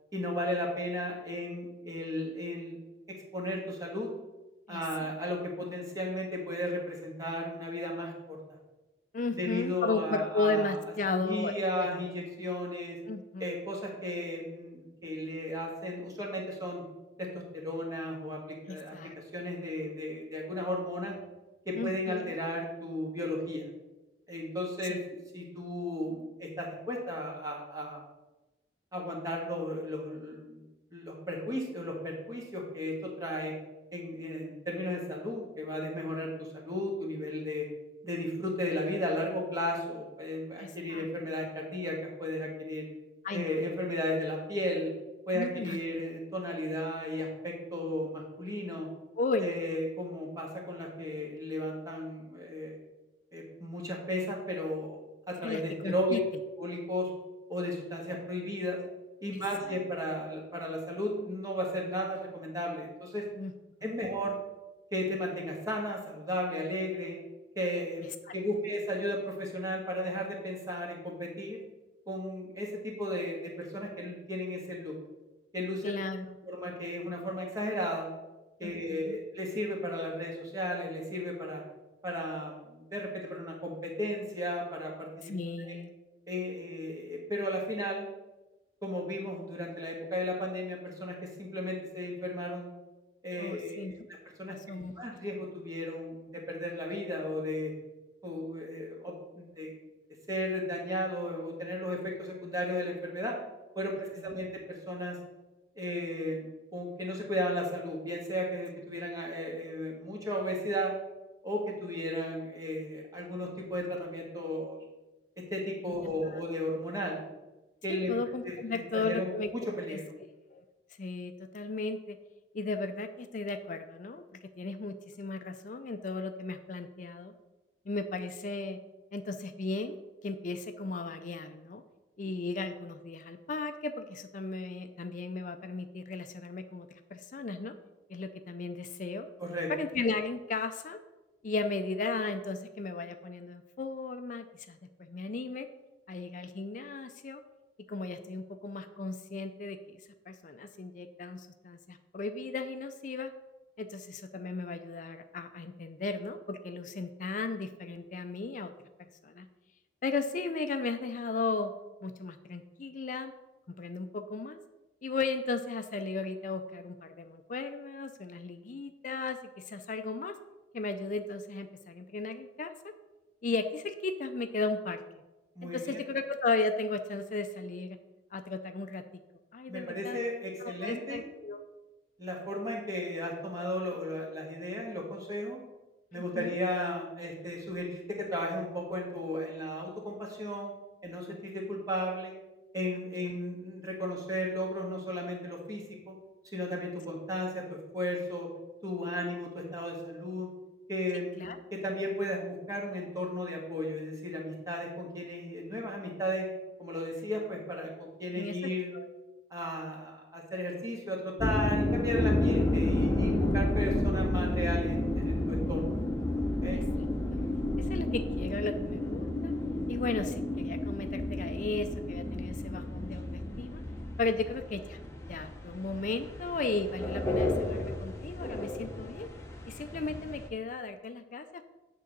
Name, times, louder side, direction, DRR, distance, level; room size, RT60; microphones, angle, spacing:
voice 1, 0.1-2.8 3.1-4.1 4.7-8.4 9.3-10.8 11.1-13.0 13.4-16.8 17.2-21.2 21.7-23.6 24.3-28.0 28.9-30.6 30.9-33.5 33.9-37.7 38.0-42.9 43.3-44.9 45.3-48.9 49.4-52.8 53.3-55.0 55.3-56.2 56.6-57.1 57.5-58.8 59.2-63.2 63.8-64.3 64.9-67.2 67.6-71.6 72.1-74.9 75.5-75.9 76.4-78.1 78.6-81.6 82.0-85.3 85.6-85.8 86.3-88.1 88.8-92.7 93.2-93.9 94.4-97.7 98.2-99.7 100.3-103.4 103.8-105.2 105.8-110.9 111.4-114.8 115.4-117.2 117.8-118.1 118.4-120.0 139.4-139.7 175.6-176.0 179.7-181.2 182.2-185.6 186.1-190.7 191.0-192.4 192.7-196.2 196.5-198.5 198.8-200.5 200.9-206.5 206.8-208.9 209.5-216.0 216.6-216.8, left 1 dB, 20° right, -1 dB, 1.6 m, -35 dB
voice 2, 4.7-5.1 5.7-5.8 9.1-12.0 13.1-13.6 18.7-19.2 19.5-19.6 21.7-22.4 24.9-25.0 40.6-41.1 43.2-43.7 45.3-45.8 49.2-49.6 55.4-56.2 59.3-59.8 63.4-63.5 63.8-64.0 68.3-68.4 75.8-76.4 78.6-79.2 85.2-85.9 93.4-93.9 94.5-94.9 104.2-104.3 115.9-116.0 116.3-116.4 117.9-119.5 119.9-120.0 120.5-120.6 121.0-122.2 122.5-124.2 124.6-127.3 127.9-128.8 129.1-130.0 130.2-131.8 132.2-137.7 138.1-139.3 139.7-141.0 141.4-145.7 146.1-147.4 147.9-150.0 150.3-153.3 153.8-158.7 159.0-159.5 160.0-161.7 162.0-163.3 163.7-164.6 165.0-170.4 170.7-172.7 173.4-175.0 175.6-178.0 178.3-179.0 179.5-180.2 180.6-181.6 186.1-186.6 193.2-193.3 201.4-201.6 208.3-208.6 208.9-209.1 216.7-217.1 217.3-217.5 217.8-219.5 219.9-223.8 224.2-225.0 225.3-229.3 229.7-231.6, left 3 dB, 45° left, 9 dB, 0.4 m, -35 dB
sound 1, 211.4-230.5, left 1 dB, 15° left, 0.8 m, -31 dB
9.2 x 3.8 x 6.5 m, 1.1 s
head